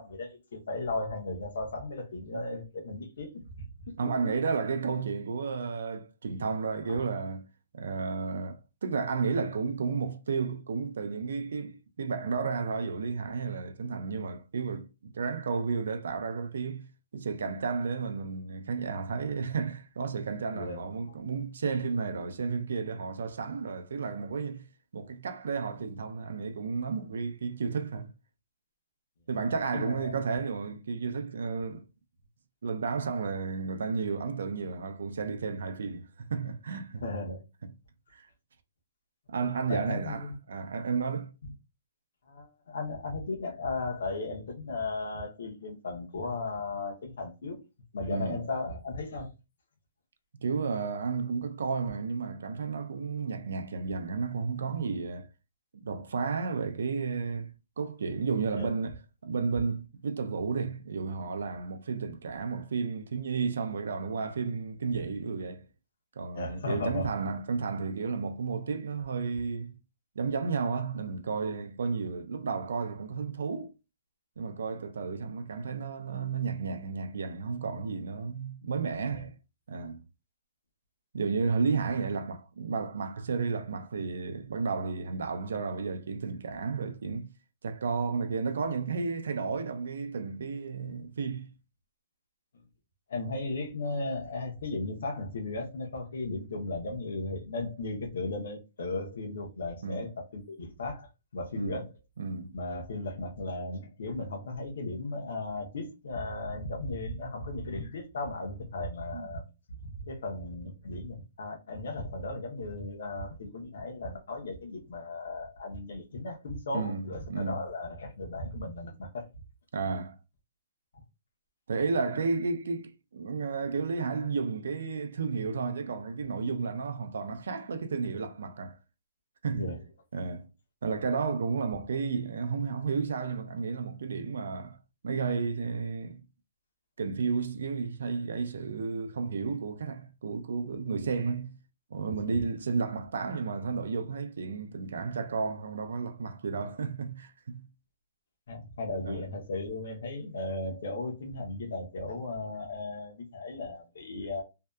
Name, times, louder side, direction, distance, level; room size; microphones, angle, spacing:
voice 1, 0.0-4.3 6.8-7.0 20.5-21.2 29.7-30.2 37.0-37.4 39.7-40.4 41.4-41.5 42.3-47.6 47.9-49.3 58.6-58.7 66.3-67.1 79.1-79.3 93.1-101.9 102.5-109.5 109.8-119.3 120.9-121.0 129.5-129.8 142.1-142.4 148.5-154.4, left 2 dB, 65° left, 0.7 m, -36 dB
voice 2, 4.0-7.5 7.7-16.9 17.1-24.6 24.9-28.1 29.3-31.8 32.6-37.0 38.1-38.3 39.3-41.3 48.1-48.4 50.4-55.3 55.7-65.6 66.2-69.7 70.2-73.7 74.4-79.3 79.7-80.0 81.1-87.3 87.6-91.5 99.8-100.1 101.6-101.8 102.2-102.6 109.1-109.3 116.7-117.6 119.7-120.2 121.7-128.8 129.4-129.7 130.1-130.5 130.8-134.8 135.0-136.2 137.0-141.6 141.9-147.7 149.0-149.3, right 5 dB, 75° right, 0.4 m, -32 dB
2.6 x 2.2 x 2.2 m
hypercardioid pair, 175°, 0 cm